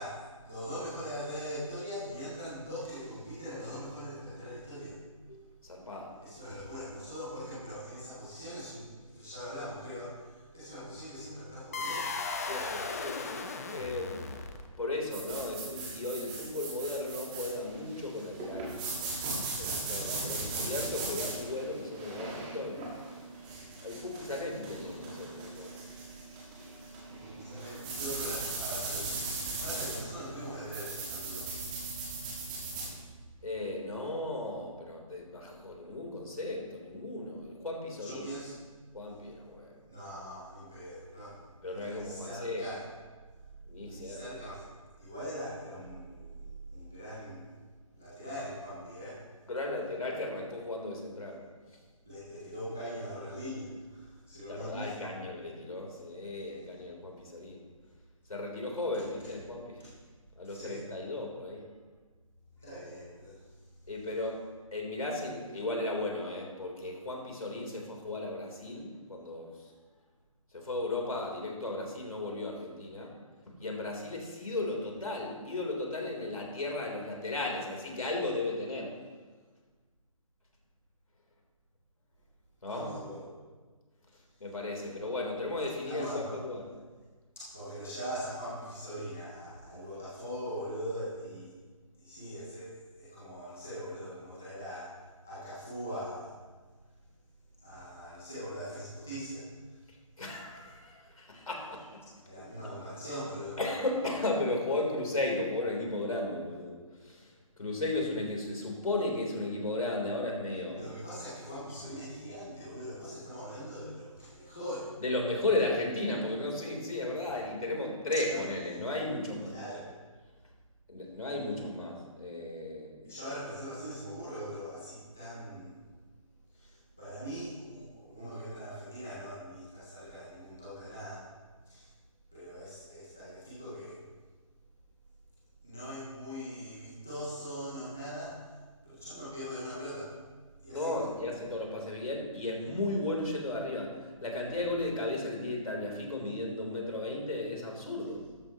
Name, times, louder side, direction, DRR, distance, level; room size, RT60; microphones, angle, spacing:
voice 1, 0.0-5.0 6.2-12.3 19.9-20.5 27.0-31.5 38.0-38.6 39.9-42.8 43.8-44.6 45.0-47.5 48.0-49.2 52.0-55.0 58.9-59.3 59.8-59.9 60.4-60.9 62.6-63.6 82.7-83.3 84.7-84.9 85.8-86.4 87.4-91.6 92.0-96.4 97.6-99.8 102.0-103.6 110.7-115.0 118.2-118.5 119.4-119.8 123.0-125.8 126.5-131.3 131.6-131.9 132.3-134.0 135.6-138.4 138.8-140.1 140.6-140.9, equal, 5° left, -11 dB, 0.4 m, -41 dB
voice 2, 5.3-6.1 12.5-13.4 13.7-14.3 14.8-22.8 23.8-25.8 33.4-38.3 38.9-39.8 41.6-42.7 43.7-44.2 48.2-48.3 49.5-51.4 54.5-57.6 58.3-59.8 60.4-61.6 63.9-64.4 64.7-69.5 70.5-73.2 73.6-79.0 82.6-83.0 84.4-86.6 100.2-101.9 103.6-107.3 107.6-110.9 115.0-119.5 120.9-123.1 140.7-148.2, left 2 dB, 75° left, 0 dB, 3.7 m, -35 dB
sound 1, 11.7-14.9, left 4 dB, 25° left, 0.7 m, -36 dB
sound 2, 15.1-32.9, right 3 dB, 15° right, 1.5 m, -38 dB
13.0 x 12.5 x 3.1 m, 1.4 s
figure-of-eight pair, 165°, 18 cm